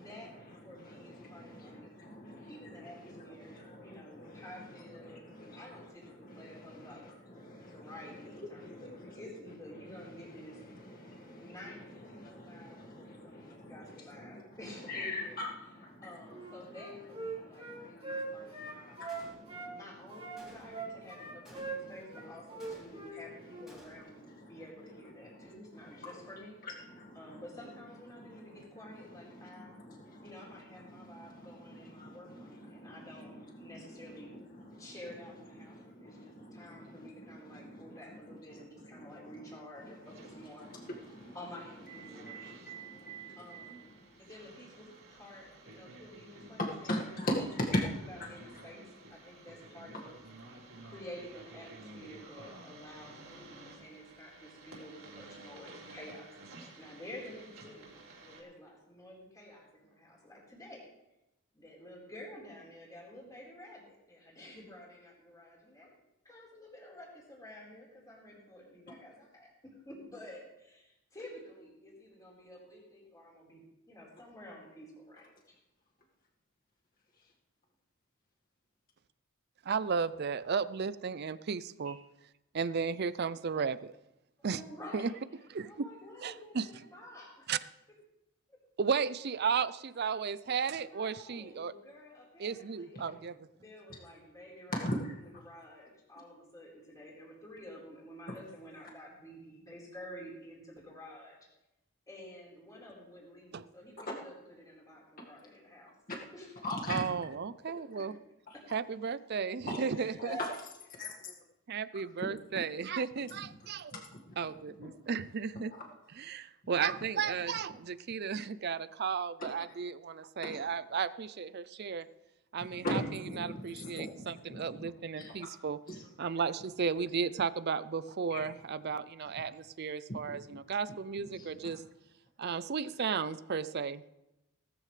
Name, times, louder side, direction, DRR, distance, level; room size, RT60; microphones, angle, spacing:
voice 1, 0.0-9.2 9.7-16.8 17.3-19.8 20.1-23.3 23.5-23.6 23.9-24.6 24.9-26.2 26.6-27.7 28.1-34.9 35.5-41.4 41.9-44.3 46.6-47.8 68.9-69.0 93.9-94.0 94.7-95.1 98.3-98.4 105.2-105.3 106.1-106.2 106.6-107.0 109.7-109.8 110.4-110.5 111.0-111.3 111.9-112.0 112.5-112.6 113.6-114.3 114.8-114.9 115.7-115.9 119.4-119.5 120.4-120.6 122.7-124.9 125.2-125.5 125.9-126.1 128.3-128.5 130.1-130.6 131.3-131.7, left 1 dB, 40° left, -1 dB, 1.9 m, -43 dB
voice 2, 0.6-1.9 2.4-5.2 5.5-7.1 7.6-10.6 11.4-15.4 16.0-19.0 19.7-26.6 27.1-29.8 30.2-34.3 34.8-40.7 41.3-42.6 43.4-43.9 44.2-47.3 47.6-47.7 48.1-50.1 50.8-56.3 56.8-60.8 61.5-65.9 66.2-75.5 84.4-85.1 85.6-87.5 88.5-88.6 90.8-93.2 93.5-94.8 95.1-101.4 102.1-105.9 106.3-106.5 107.7-107.8 108.5-108.6 109.9-110.5, left 1 dB, 15° left, -4 dB, 4.4 m, -50 dB
Wind instrument woodwind instrument, 16.3-19.7 20.1-23.2 23.5-23.7, right 3 dB, 25° right, 2.5 m, -41 dB
Gunshot gunfire, 19.1-19.8 20.4-20.9 21.4-22.1 22.6-23.3 23.7-24.2, equal, ahead, 3.3 m, -57 dB
sound 1, 40.1-58.4, right 2 dB, 85° right, 4.1 m, -53 dB
voice 3, 79.6-82.0 82.5-83.9 84.4-84.6 84.9-85.1 85.5-85.9 86.2-86.7 87.5-87.6 88.8-91.7 92.4-93.4 103.5-103.6 106.9-108.1 108.7-110.4 111.7-113.9 114.4-115.7 116.2-122.1 122.5-123.0 123.4-125.8 126.2-131.8 132.4-134.0, right 6 dB, 50° right, 16 dB, 0.5 m, -34 dB
17.5 x 14.0 x 3.3 m, 0.91 s
head